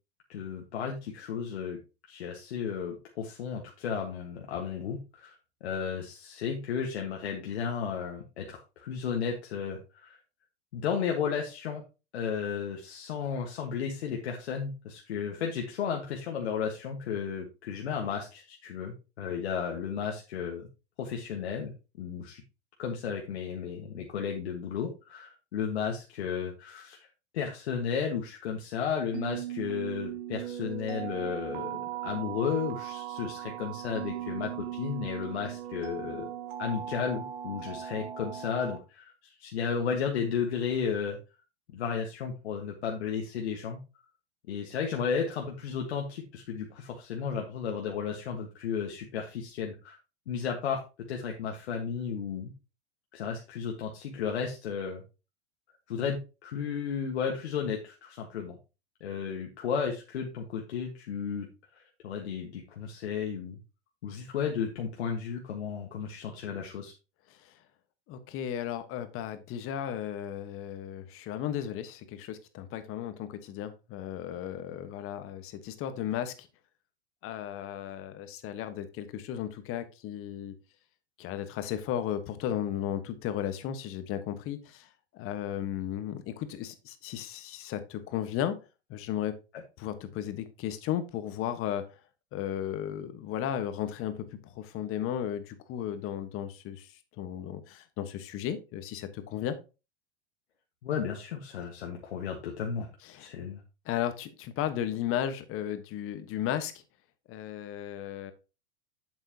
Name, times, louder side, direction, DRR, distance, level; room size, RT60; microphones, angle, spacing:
voice 1, 0.3-1.8 2.1-5.3 5.6-10.2 10.7-11.8 12.1-20.7 21.0-22.4 22.8-27.1 27.3-36.3 36.6-41.2 41.7-43.8 44.5-50.0 50.3-50.8 51.1-52.5 53.1-55.0 55.9-58.6 59.0-63.6 64.0-66.9 89.5-89.6 100.8-102.9 103.2-103.6, left 7 dB, 75° left, 1 dB, 1.6 m, -33 dB
sound 1, 29.1-38.8, right 11 dB, 55° right, 1.7 m, -38 dB
voice 2, 68.1-76.5 77.2-80.5 81.2-84.9 85.1-88.5 88.9-89.3 89.8-91.8 92.3-96.9 97.2-99.6 103.0-103.3 103.8-106.7 107.3-108.3, left 10 dB, 40° left, 10 dB, 1.4 m, -35 dB
8.0 x 7.7 x 2.9 m, 0.29 s
hypercardioid pair, 105°, 33 cm